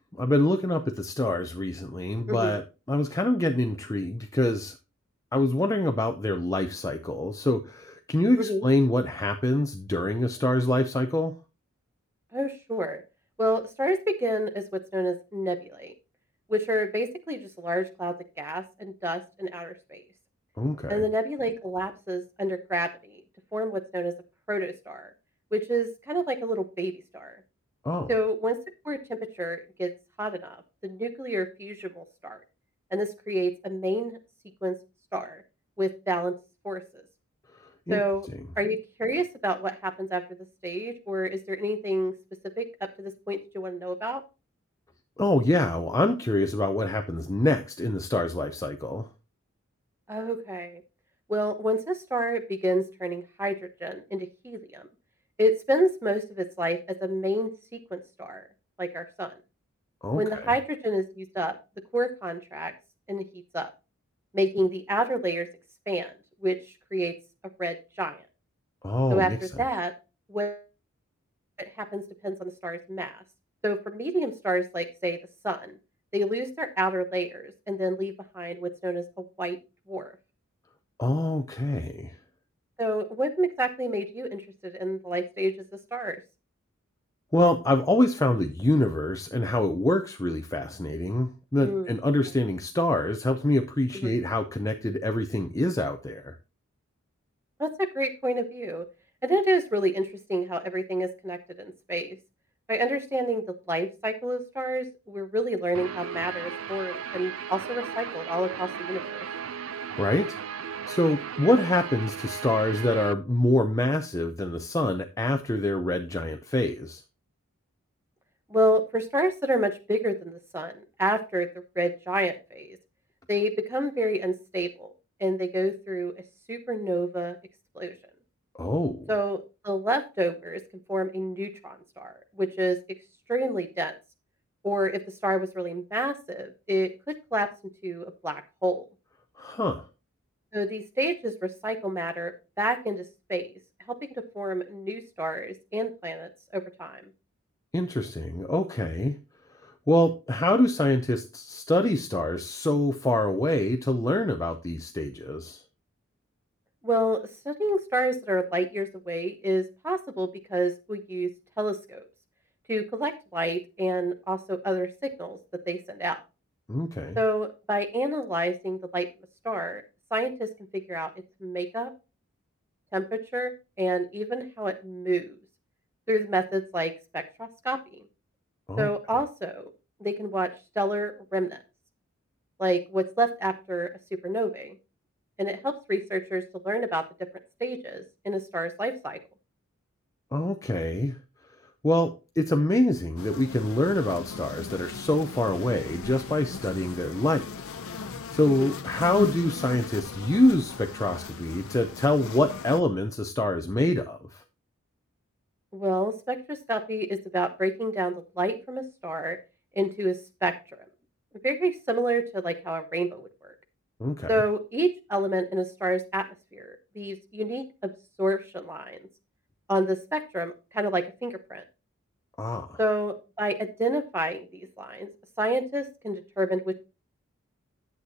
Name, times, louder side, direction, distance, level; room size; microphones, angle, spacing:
voice 1, 0.2-2.6 2.9-4.7 5.3-11.3 20.6-21.0 27.8-28.1 37.9-38.0 45.2-49.1 60.0-60.5 68.8-69.4 81.0-82.1 87.3-96.4 110.0-110.4 110.9-117.0 128.6-129.1 139.4-139.9 147.7-149.1 149.6-155.6 166.7-167.2 178.7-178.9 190.3-191.2 191.8-192.1 192.4-197.5 197.9-204.4 214.0-214.3 222.4-222.8, left 1 dB, 15° left, 0.5 m, -25 dB
voice 2, 2.3-2.6 8.4-8.6 12.3-13.0 13.4-15.9 16.5-20.0 20.9-23.2 23.5-24.1 24.5-25.1 25.5-27.4 28.1-28.6 28.8-29.9 30.2-30.6 30.8-32.4 32.9-34.2 34.6-34.7 35.1-35.4 35.8-36.3 36.6-36.8 37.9-38.3 38.6-40.2 40.6-42.1 42.6-42.7 43.0-44.2 50.1-50.8 51.3-54.9 55.4-57.5 57.9-58.4 58.8-59.3 60.2-61.5 61.9-62.7 63.1-63.2 63.5-63.7 64.3-65.5 65.9-66.1 66.4-66.6 66.9-67.1 67.6-68.2 69.1-69.9 70.3-70.6 71.6-73.1 73.6-75.2 75.4-75.7 76.1-79.6 79.9-80.1 82.8-85.5 85.9-86.2 91.6-91.9 93.9-94.1 97.6-98.8 99.2-102.2 102.7-109.2 118.5-121.5 121.8-122.8 123.3-124.9 125.2-126.1 126.5-127.4 127.7-127.9 129.1-130.6 130.9-132.8 133.3-133.9 134.6-136.9 137.3-137.5 137.8-138.9 140.5-142.3 142.6-143.0 143.3-143.5 144.3-147.0 156.8-161.3 161.6-162.1 162.7-165.4 165.7-166.2 167.2-169.1 169.4-169.8 170.1-170.5 170.7-171.1 171.4-171.9 172.9-173.5 173.8-175.4 176.1-177.8 178.8-179.7 180.0-180.5 180.7-181.6 182.6-183.9 184.2-184.8 185.4-187.0 187.6-189.2 198.6-198.7 205.7-209.4 209.8-210.5 211.4-213.3 214.3-216.2 216.5-217.9 218.2-219.0 219.7-221.6 222.8-225.1 225.4-226.7, right 1 dB, 10° right, 0.9 m, -29 dB
Guitar, 105.7-113.1, right 7 dB, 75° right, 0.4 m, -36 dB
sound 1, 193.2-202.8, left 4 dB, 80° left, 0.6 m, -38 dB
11.0 x 7.9 x 2.8 m
head